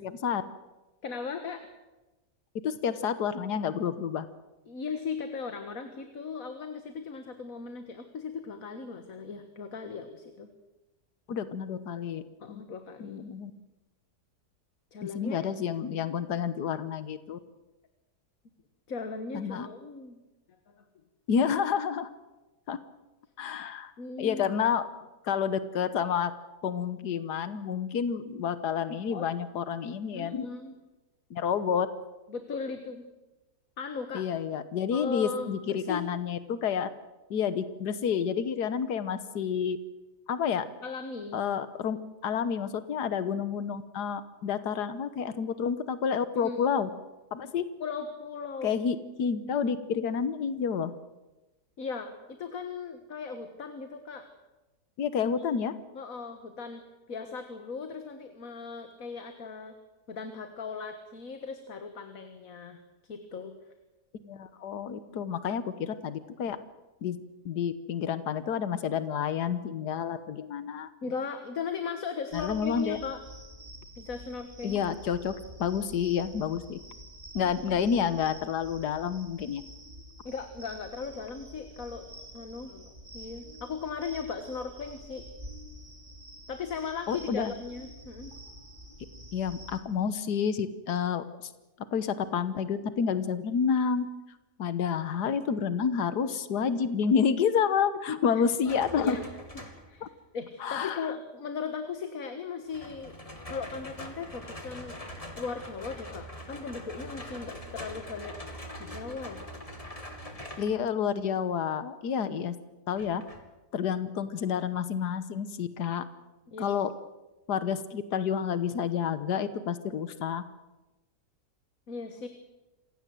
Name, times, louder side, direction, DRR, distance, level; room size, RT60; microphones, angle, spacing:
voice 1, 0.0-0.4 2.6-4.2 11.3-12.2 12.5-12.6 13.0-13.5 15.0-17.4 19.3-19.7 21.3-22.1 22.7-22.8 23.4-23.9 24.2-24.9 25.2-26.3 26.6-30.5 31.3-31.9 34.1-36.9 37.3-39.8 40.3-40.6 41.3-46.9 47.3-47.6 48.6-50.9 55.0-55.7 64.3-66.6 67.0-67.2 67.4-70.9 72.3-73.0 74.6-76.8 77.3-79.6 87.1-87.5 89.3-91.2 91.9-94.1 94.6-99.2 100.0-100.1 100.6-101.1 110.6-112.5 112.9-113.2 113.7-116.0 116.6-116.9 117.5-120.4, left 7 dB, 80° left, 13 dB, 1.7 m, -29 dB
voice 2, 1.0-1.7 4.7-10.5 12.4-13.2 14.9-15.4 18.9-20.2 20.7-20.8 24.0-24.5 29.1-29.3 30.1-30.8 32.3-33.1 33.8-34.3 34.9-36.0 40.8-41.4 46.3-46.6 47.8-48.7 51.8-54.3 55.4-55.6 55.9-56.8 57.1-59.8 60.1-63.6 71.0-73.2 74.0-74.9 77.5-77.8 80.2-82.1 82.3-85.3 86.5-88.4 98.1-98.2 98.6-99.2 99.9-103.2 103.5-105.0 105.3-108.4 108.8-109.4 116.5-116.8 121.9-122.3, left 5 dB, 55° left, 8 dB, 1.9 m, -38 dB
sound 1, 72.3-89.8, right 1 dB, 30° right, 3.9 m, -48 dB
sound 2, 98.7-100.0 102.7-110.8 113.0-113.4, left 1 dB, 20° left, 2.6 m, -43 dB
27.0 x 17.0 x 7.8 m, 1.0 s
omnidirectional pair, 1.7 m